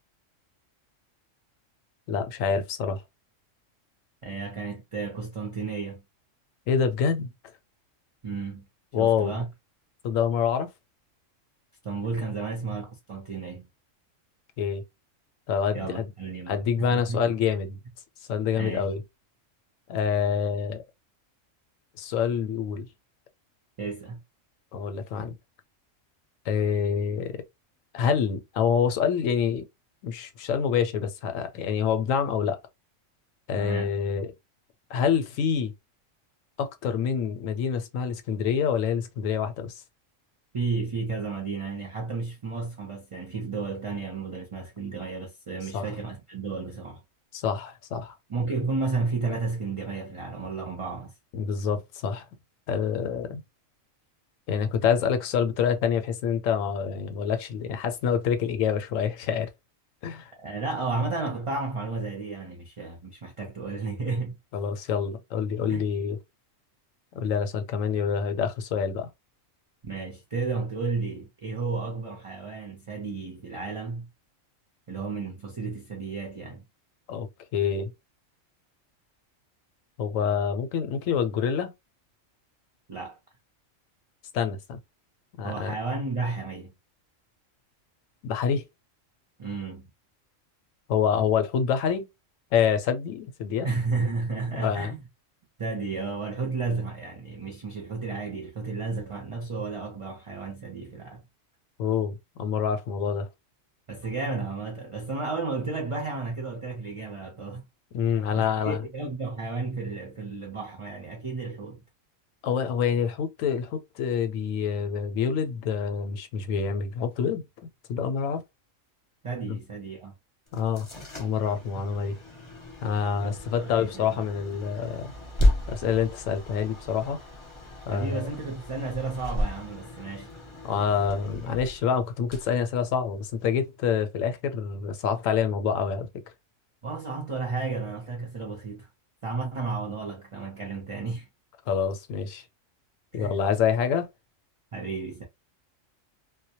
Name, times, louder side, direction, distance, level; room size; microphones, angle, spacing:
voice 1, 2.1-3.0 6.7-7.3 8.9-9.4 10.0-10.7 14.6-14.8 15.5-16.1 16.5-17.8 18.3-19.0 19.9-20.8 22.0-22.9 24.7-25.3 26.5-27.4 27.9-29.7 30.0-32.6 33.5-34.3 34.9-35.7 36.6-39.7 45.7-45.9 47.3-48.1 51.3-52.3 52.7-53.4 54.5-59.5 60.0-60.3 64.5-66.2 67.1-69.1 77.1-77.9 80.0-81.7 84.3-84.8 85.4-85.7 88.2-88.6 90.9-92.1 92.5-93.7 94.5-94.9 101.8-103.3 107.9-108.8 112.4-117.4 117.9-118.4 119.4-119.6 120.5-120.9 121.2-122.2 122.8-125.1 125.7-127.2 127.9-128.2 130.6-136.1 141.7-142.4 143.1-144.1, left 7 dB, 80° left, 0.9 m, -26 dB
voice 2, 4.2-6.0 8.2-8.6 9.0-9.5 11.8-13.7 15.7-17.2 18.6-18.9 23.8-24.2 33.5-33.9 40.5-47.0 48.3-51.1 60.4-64.4 65.7-65.9 69.8-74.1 74.9-76.6 82.9-83.2 85.4-86.7 89.4-89.9 93.6-95.0 95.6-101.2 103.9-107.6 108.3-111.8 119.2-120.1 123.2-124.2 127.9-130.3 136.8-138.9 139.2-141.3 143.2-143.3 144.7-145.2, right 4 dB, 45° right, 0.4 m, -32 dB
in the freezer, 120.5-133.4, left 1 dB, 30° left, 0.6 m, -33 dB
2.1 x 2.1 x 2.7 m
omnidirectional pair, 1.3 m